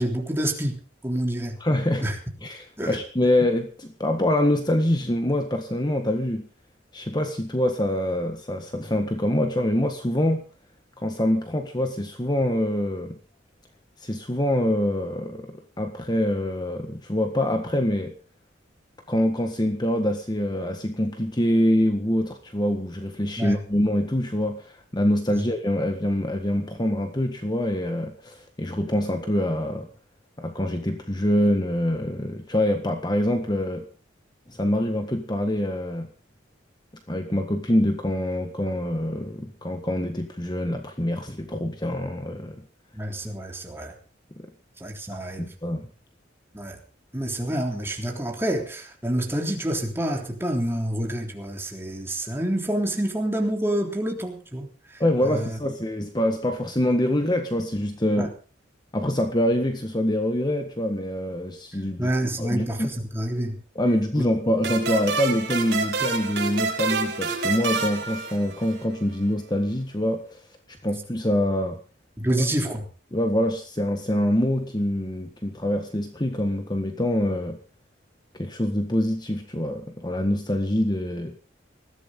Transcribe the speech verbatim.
J'ai beaucoup d'inspi, comme on dirait. Ouais, je- mais t- par rapport à la nostalgie, je- moi personnellement, t'as vu, je sais pas si toi ça, ça, ça te fait un peu comme moi, tu vois, mais moi souvent, quand ça me prend, tu vois, c'est souvent, euh, c'est souvent euh, après, euh, tu vois, pas après, mais quand, quand c'est une période assez, euh, assez compliquée ou autre, tu vois, où je réfléchis Ouais, énormément et tout, tu vois, la nostalgie, elle vient, elle vient, me- elle vient me prendre un peu, tu vois, et, euh, et je repense un peu à, à quand j'étais plus jeune. Euh, tu vois, y a par, par exemple, euh, ça m'arrive un peu de parler euh, avec ma copine de quand, quand, euh, quand, quand on était plus jeune, la primaire, c'était trop bien. euh, ouais, c'est vrai, c'est vrai. C'est vrai que ça arrive. voilà. Ouais. Mais c'est vrai, hein, mais je suis d'accord. Après, la nostalgie, tu vois, c'est pas, c'est pas un, un regret, tu vois. C'est, c'est une forme, c'est une forme d'amour euh, pour le temps, tu vois. Ouais, voilà, c'est Euh, ça, c'est c'est pas, c'est pas forcément des regrets, tu vois, c'est juste. euh, ouais, Après, ça peut arriver que ce soit des regrets, tu vois, mais euh, si- du coup, ouais, c'est vrai que du parfois coup, ça peut arriver. ouais, mais du coup, j'emploie- j'emploierais pas le thème- le terme de nostalgie, tu vois, parce que moi, quand, quand, je prends- quand, quand tu me dis nostalgie, tu vois, je pense plus à. Positif, quoi. Ouais, voilà, c'est un, c'est un mot qui me, qui me traverse l'esprit comme, comme étant euh, quelque chose de positif, tu vois. Alors, la nostalgie de,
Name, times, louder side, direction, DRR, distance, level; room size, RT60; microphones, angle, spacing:
voice 1, 0.0-1.6 2.0-2.2 2.8-3.0 23.4-23.6 25.3-25.4 42.9-44.0 44.8-45.5 46.5-46.8 47.1-55.6 58.2-58.3 62.0-63.6 64.2-64.3 72.2-72.9, right 1 dB, 10° right, 2 dB, 3.4 m, -28 dB
voice 2, 1.6-2.1 2.4-6.5 6.9-10.4 11.0-13.2 14.0-18.1 19.1-29.9 30.4-33.9 34.5-36.1 37.1-42.6 45.4-45.9 55.0-58.3 58.9-62.1 62.4-62.9 63.7-70.4 70.8-71.8 73.1-77.6 78.3-81.3, left 1 dB, 20° left, 6 dB, 1.5 m, -25 dB
sound 1, 64.6-69.0, right 4 dB, 60° right, 4.7 m, -28 dB
21.0 x 15.5 x 3.9 m, 0.36 s
head